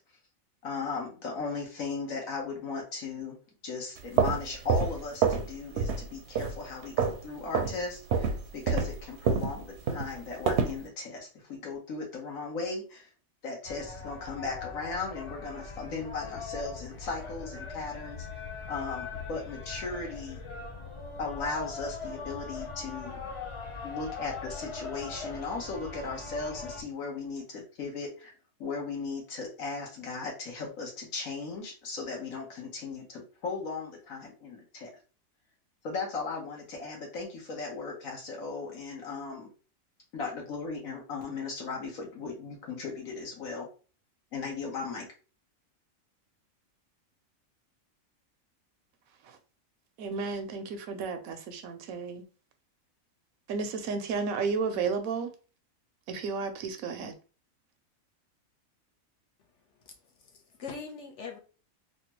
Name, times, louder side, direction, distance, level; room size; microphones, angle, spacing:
voice 1, 0.6-3.4 3.6-13.1 13.4-18.4 18.7-20.4 21.2-23.2 23.8-28.3 28.6-34.9 35.8-39.5 40.1-43.7 44.3-45.1, left 4 dB, 80° left, 1.5 m, -37 dB
sound 1, 4.0-5.5 5.8-6.1 6.4-7.2 7.5-7.8 8.1-10.8, right 6 dB, 65° right, 0.8 m, -27 dB
istanbul adhan, 13.6-26.8, left 4 dB, 45° left, 0.4 m, -41 dB
voice 2, 50.0-52.2 53.5-55.3 56.1-57.1, right 5 dB, 85° right, 1.1 m, -32 dB
voice 3, 59.8-61.4, left 5 dB, 65° left, 1.0 m, -43 dB
3.6 x 2.3 x 2.9 m
omnidirectional pair, 1.4 m